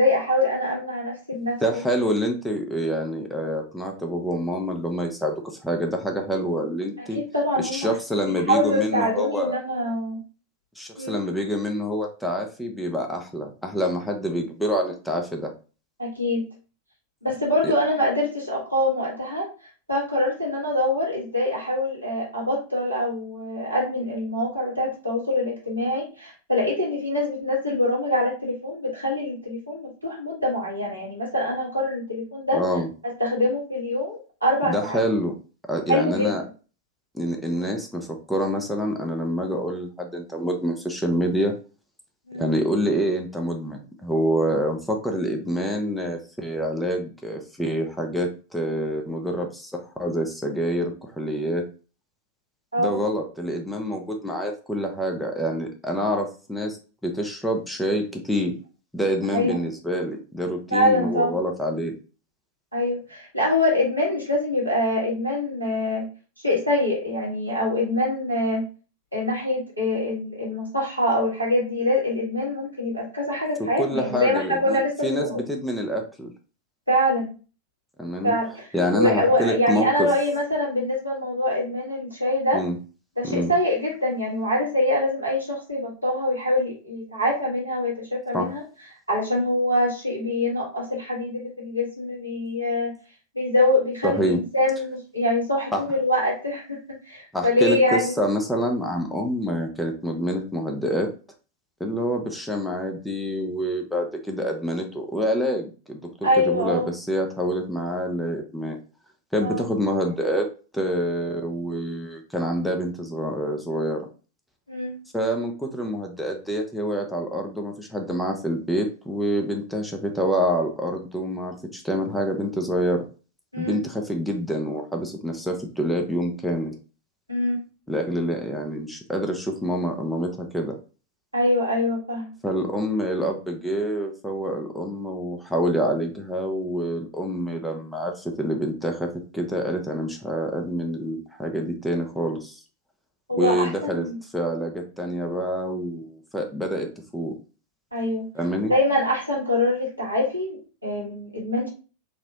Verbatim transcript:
إزاي أحاول أنا أمنع نفسي ده بنفسي. حلو اللي أنتِ يعني آآ أقنعتِ بابا وماما اللي هم يساعدوكِ في حاجة، ده حاجة حلوة اللي أنتِ أكيد طبعًا هُم الشخص لمّا بييجوا بيحاولوا منّه يساعدوني إن هو أنا الشخص إمم. لمّا بييجي منّه هو التعافي بيبقى أحلى، أحلى ما حد بيجبره على التعافي ده. أكيد. بس ي برضه أنا ما قدرتش أقاوم وقتها، فقررت إن أنا أدوّر إزاي أحاول آآ أبطّل أو أدمن المواقع بتاعة التواصل الاجتماعي، فلقيت إن في ناس بتنزّل برامج على التليفون بتخلّي التليفون مفتوح مدة معيّنة، يعني مثلًا أنا هاقرر التليفون ده آه. هاستخدمه في اليوم أربع ده ساعات، حلو. أ حلو يعني أنا جدًا. ال الناس مفكّرة مثلًا أنا لمّا آجي أقول لحد أنت مدمن social media يعني إمم. يقول لي إيه أنت مدمن؟ هو مفكّر الإدمان في علاج في حاجات مُضرة بالصحة زي السجاير، الكحوليات. ده آه. غلط، الإدمان موجود معايا في كل حاجة، يعني أنا أعرف ناس بتشرب شاي كتير، ده إدمان أيوه. بالنسبة لي، ده روتين فعلًا هو طبعًا. غلط عليه. أيوه. لأ هو الإدمان مش لازم يبقى إدمان شيء سيء يعني أو إدمان آآ ناحية آآ ال المصحة أو الحاجات دي، لا الإدمان ممكن يبقى في كذا حاجة في في حياتنا، كل يعني زي ما حاجة إحنا كنا الإدمان لسه في ناس بنقول. بتدمن الأكل، فعلًا. فاهماني؟ فعلًا. يعني و أنا و هاحكي لِك يعني أنا رأيي موقف مثلًا بالنسبة لموضوع إدمان الشاي ده، إمم، ده شيء إمم، سيء جدًا يعني وعادة سيئة لازم أي شخص يبطّلها ويحاول يتعافى منها ويتشافى صح، منها، علشان هو شيء بينقّص الحديد اللي في الجسم، بي بيزو بيخلّي صحيح. الإنسان ص يعني صاحي طول ه الوقت هاحكي فليه لِك قصة يعني مثلًا عن أم كانت مدمنة مهدئات، اللي هو برشام عادي وبعد كده أدمنته، وعلاج الدكتور كاتبه أيوه لها، آه. بس هي اتحولت معاه لإدمان. كانت آه. بتاخد مهدئات وكان عندها بنت صغ صغيرة، إمم. فمن كتر المهدئات ديّة هي وقعت على الأرض وما فيش حد معاها في البيت، وبنتها شافتها واقعة على الأرض وما عرفتش تعمل حاجة، بنت صغيرة. إمم. البنت خافت جدًا وحبست نفسها في الدولاب يوم كامل. إمم. لأجل ل يعني مش قادرة تشوف ماما مامتها كده، أيوه، أيوه فاهمة. فالأم الأب جه فوّق الأم وحاول يعالجها، والأم لمّا عرفت اللي بنتها خافت كده قالت أنا مش هأدمن الحاجة دي تاني خالص، هو ودخلت أحسن. في علاجات تانية بقى وف بدأت تفوق، أيوه. فاهماني؟ دايمًا أحسن قرار للتعافي آآ من إدمان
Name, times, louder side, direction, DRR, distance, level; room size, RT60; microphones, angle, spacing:
voice 1, 0.0-1.8 7.1-7.9 8.5-10.2 11.0-11.2 16.0-16.4 17.2-19.5 19.9-32.6 33.2-35.0 35.9-36.3 42.3-42.5 52.7-53.0 59.3-59.6 60.7-61.4 62.7-66.1 66.4-68.6 69.1-75.4 76.9-77.3 78.2-78.7 78.9-82.6 83.2-88.6 89.1-92.9 93.3-98.2 106.2-106.9 109.4-109.6 114.7-115.0 123.5-123.8 127.3-127.6 131.3-132.3 143.3-144.2 147.9-148.3 148.7-151.7, left 1 dB, 90° right, -5 dB, 1.4 m, -24 dB
voice 2, 1.6-7.2 7.7-9.6 10.8-15.5 17.6-17.7 32.5-32.9 34.6-35.3 35.7-36.4 37.1-41.5 42.3-51.7 52.8-56.8 57.0-58.5 58.9-61.9 73.8-76.3 78.0-78.3 78.7-80.1 82.5-82.8 83.2-83.5 88.3-88.5 94.0-94.4 95.7-95.8 97.3-101.1 101.8-108.8 109.3-110.5 110.7-114.0 115.1-123.0 123.5-126.7 127.9-130.8 132.4-142.6 143.3-144.0 144.3-146.9 147.1-147.3 148.3-148.7, equal, 5° left, 2 dB, 0.6 m, -27 dB
4.1 x 2.2 x 2.8 m, 0.35 s
figure-of-eight pair, 90°, 0 cm